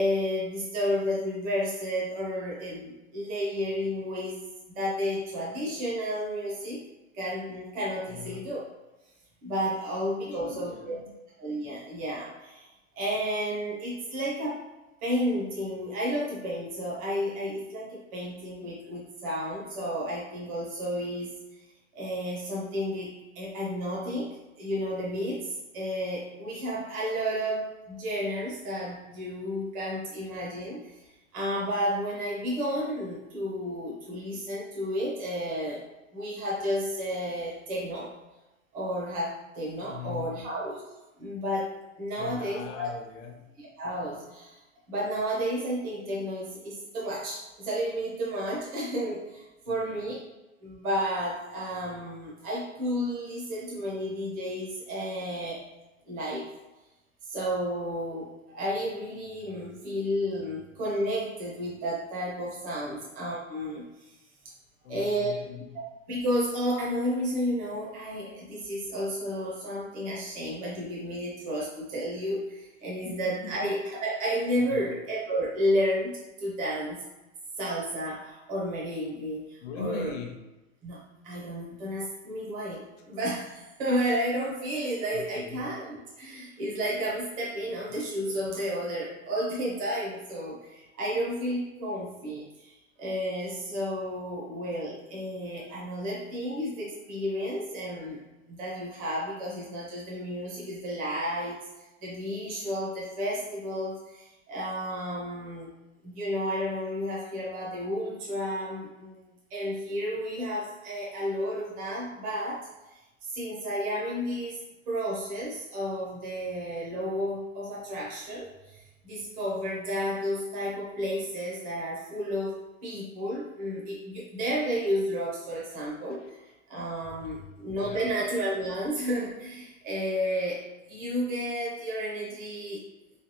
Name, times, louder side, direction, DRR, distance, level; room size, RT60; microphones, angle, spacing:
voice 1, 0.0-4.4 4.8-6.8 7.1-8.7 9.4-11.0 11.4-12.7 13.0-14.6 15.0-21.4 21.9-25.5 25.7-31.1 31.3-35.8 36.1-38.1 38.7-40.8 41.2-41.7 42.0-42.9 43.6-44.6 44.9-50.2 50.6-55.6 56.1-56.5 57.2-63.8 64.4-64.5 64.9-65.3 66.1-77.0 77.6-80.1 80.8-98.2 98.5-101.6 102.0-105.7 106.0-112.7 113.3-114.6 114.9-126.4 126.7-132.8, equal, 20° right, -5 dB, 0.7 m, -32 dB
voice 2, 8.1-8.5 10.2-11.0 39.8-40.5 42.2-43.5 49.7-50.1 64.8-65.8 73.0-73.7 74.6-75.0 79.6-80.5 85.1-85.7 87.5-87.9 126.2-126.3 127.2-127.4 127.8-128.1, left 5 dB, 60° left, 5 dB, 0.7 m, -40 dB
3.3 x 3.2 x 2.9 m, 1.0 s
supercardioid pair, 170°, 42 cm